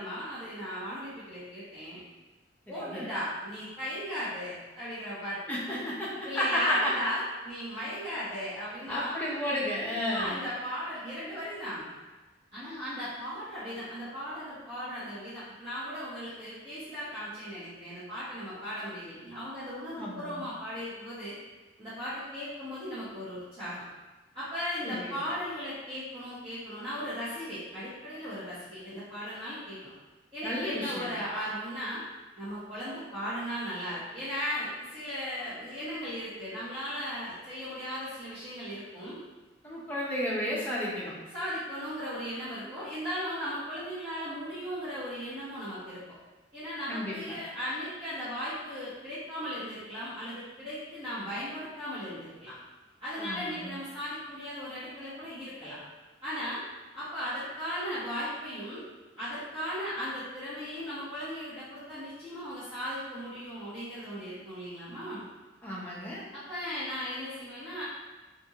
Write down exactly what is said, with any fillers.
அதை நான் வானொலிப்பிள்ளை கேட்டேன். போட்டுடா நீ கைகாது அப்படிங்கிற பாட்டு இல்லையா, நீ மயங்காது அப்படின்னு அப்படி போடுங்க. அந்த பாடல் இரண்டு வரி தான், ஆனா அந்த பாடல் அப்படிதான், அந்த பாடல் பாடுற அந்த விதம் நான் கூட உங்களுக்கு பேசிதான் காமிச்சேன்னு நினைக்கிறேன். அந்த பாட்டை நம்ம பாட முடியல, அவங்க அதை உணர்வுபூர்வமா பாடி இருக்கும்போது இந்த பாட்டை கேட்கும் போது நமக்கு ஒரு உற்சாகம். அப்ப இந்த பாடல்களை கேட்கணும் கேட்கணும் நான் ஒரு ரசிகை, அடிப்படையில் ஒரு ரசிகை. இந்த பாடல்னாலும் கேட்கணும். எனக்கு என்ன ஒரு ஆர்வம்னா நம்ம குழந்தை பாடுனா நல்லா இருக்கும். ஏன்னா சில எண்ணங்கள் இருக்கு, நம்மளால செய்ய முடியாத சில விஷயங்கள் இருக்கும், நம்ம குழந்தைகளே சாதிக்கணும் சாதிக்கணுங்கிற ஒரு எண்ணம் இருக்கும். இருந்தாலும் நம்ம குழந்தைகளால முடியுங்கிற ஒரு எண்ணமும் நமக்கு இருக்கும். ஏன்னா நமக்கு அன்னைக்கு அந்த வாய்ப்பு கிடைக்காமல் இருந்திருக்கலாம், அல்லது கிடைத்து நாம் பயன்படுத்தாமல் இருந்திருக்கலாம். அதனால இன்னைக்கு நம்ம சாதிக்க முடியாத ஒரு இடத்துல கூட இருக்கலாம். ஆனா அப்ப அதற்கான வாய்ப்பையும் அதற்கான அந்த திறமையும் நம்ம குழந்தைகிட்ட கொடுத்தா நிச்சயமா அவங்க சாதிக்க முடியும் அப்படிங்கிறது ஒன்று இருக்கும் இல்லைங்களாமா? ஆமாங்க. அப்ப நான் என்ன செய்வேன்னா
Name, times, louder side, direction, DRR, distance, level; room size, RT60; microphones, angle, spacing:
voice 1, 0.0-2.0 2.7-5.4 6.2-9.2 10.1-11.9 12.5-21.3 21.8-23.7 24.3-29.8 30.3-32.0 32.4-39.2 41.3-46.0 46.5-52.5 53.0-55.8 56.2-56.6 56.9-58.8 59.2-65.2 66.3-67.8, equal, 30° right, -15 dB, 0.8 m, -37 dB
voice 2, 2.7-3.1 5.5-6.9 8.9-10.4 20.0-20.4 24.8-25.1 30.4-31.1 39.6-41.2 46.9-47.4 53.2-53.8 65.6-66.2, left 1 dB, 10° left, -8 dB, 0.6 m, -32 dB
2.6 x 2.5 x 2.7 m, 1.2 s
head